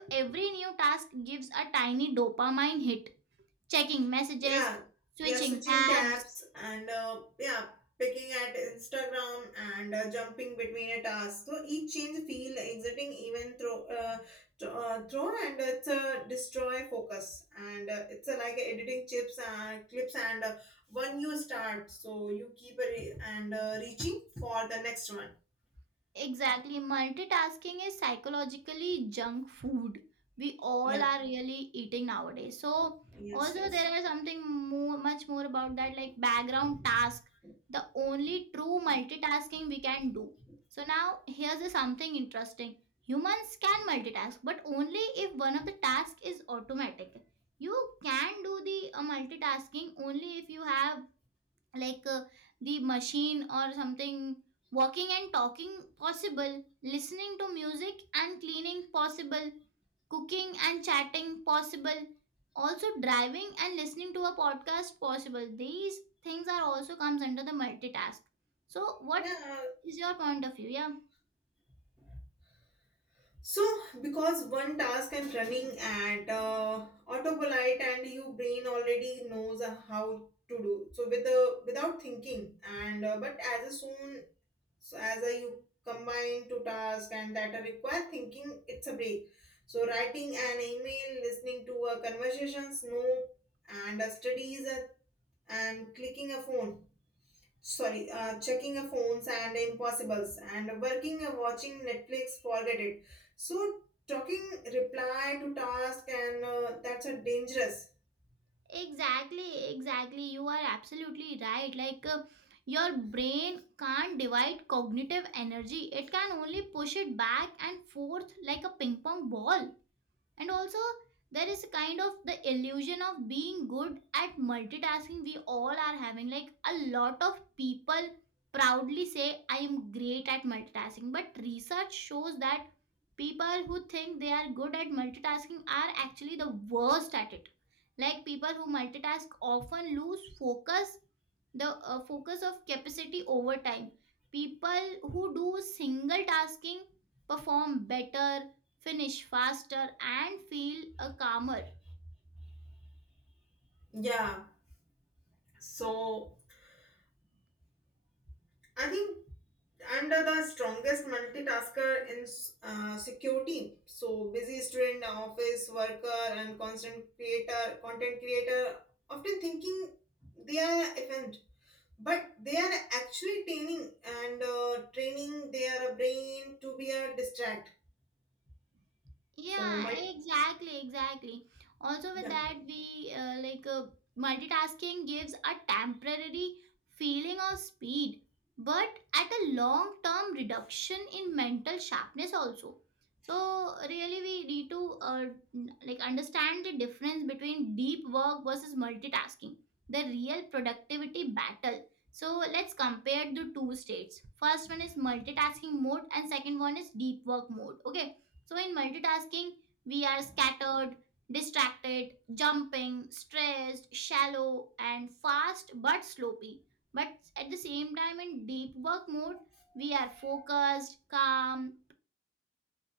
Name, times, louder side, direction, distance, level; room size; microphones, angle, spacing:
voice 1, 0.0-3.1 3.7-4.6 5.2-6.1 26.1-30.0 30.4-32.9 33.3-37.2 37.7-40.3 40.8-42.7 43.1-47.1 47.6-51.0 51.7-52.2 52.6-54.3 54.7-59.5 60.1-62.0 62.6-68.2 68.7-69.3 69.8-71.0 108.7-112.3 112.7-119.7 120.4-121.0 121.3-128.1 128.5-132.6 133.2-137.4 138.0-140.9 141.5-143.9 144.3-146.8 147.3-148.5 148.9-151.7 179.4-181.4 181.8-183.9 184.2-186.6 187.0-188.2 188.6-192.7 193.3-199.5 199.9-201.8 202.1-208.1 208.5-209.6 209.9-210.9 211.3-216.6 216.9-219.4 219.7-221.9, right 5 dB, 65° right, 0.3 m, -34 dB
voice 2, 4.4-4.8 5.2-6.2 6.5-25.3 30.8-31.1 33.2-33.7 36.8-37.0 69.2-69.7 73.4-84.2 84.8-89.2 89.7-93.3 93.7-94.9 95.5-96.8 97.6-103.8 104.1-107.8 153.9-154.5 155.6-156.3 156.6-156.8 158.8-159.2 159.8-168.8 169.1-169.9 170.4-171.4 171.7-177.7 179.6-180.0 182.2-182.4, right 1 dB, 5° right, 0.7 m, -35 dB
2.6 x 2.2 x 2.3 m
head